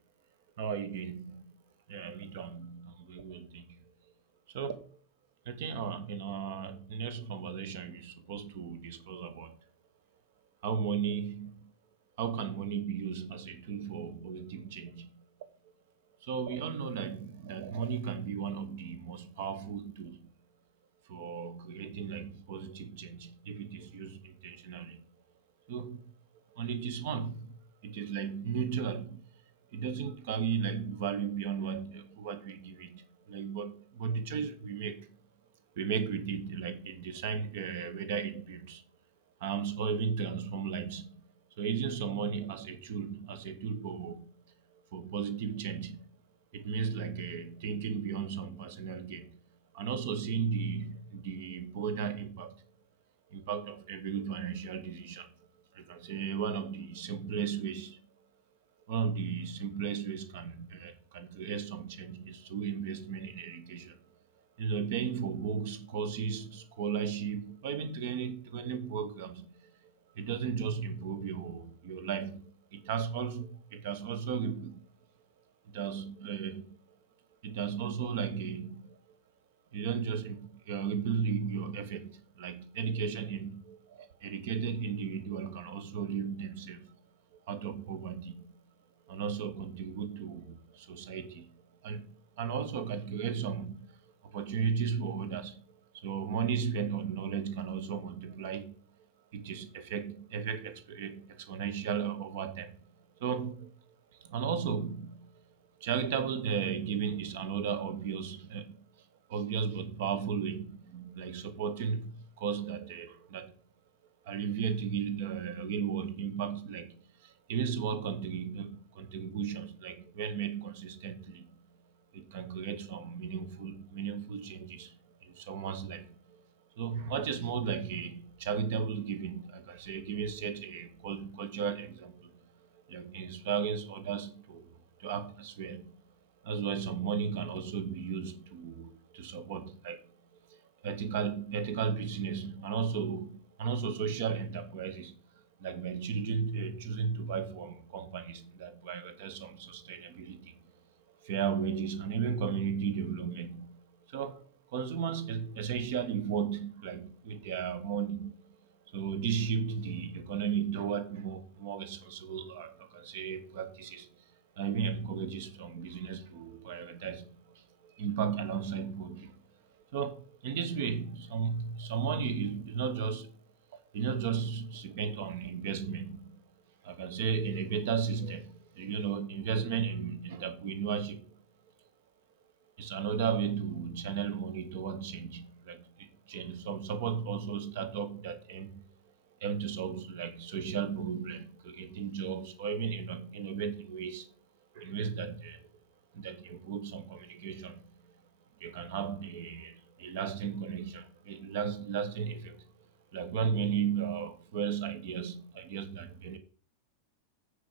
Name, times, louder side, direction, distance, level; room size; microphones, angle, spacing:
voice 1, 0.6-1.5 1.9-3.8 4.5-5.0 5.4-9.6 10.6-11.7 12.2-15.1 16.2-20.3 21.1-25.1 25.7-26.0 26.5-27.6 27.8-29.2 29.7-35.2 35.8-38.8 39.4-41.2 41.6-44.3 44.9-46.0 46.5-49.4 49.7-52.6 53.3-55.3 55.7-58.0 58.9-64.0 64.6-69.7 70.1-74.9 75.7-76.8 77.4-79.0 79.7-87.0 87.5-88.5 89.1-92.0 92.4-94.0 94.2-95.6 95.9-98.8 99.3-102.8 103.2-103.7 104.2-105.4 105.8-108.7 109.3-113.5 114.2-116.9 117.2-121.5 122.1-126.4 126.7-135.9 136.4-140.1 140.5-145.1 145.6-150.6 151.2-153.8 154.1-154.4 154.7-158.6 158.9-164.2 164.6-169.4 169.9-173.4 173.7-176.4 176.8-181.4 182.8-188.9 189.4-194.3 194.7-195.7 196.1-197.9 198.6-202.6 203.1-206.4, right 7 dB, 55° right, 1.2 m, -35 dB
9.0 x 4.8 x 7.4 m
figure-of-eight pair, 90°, 0 cm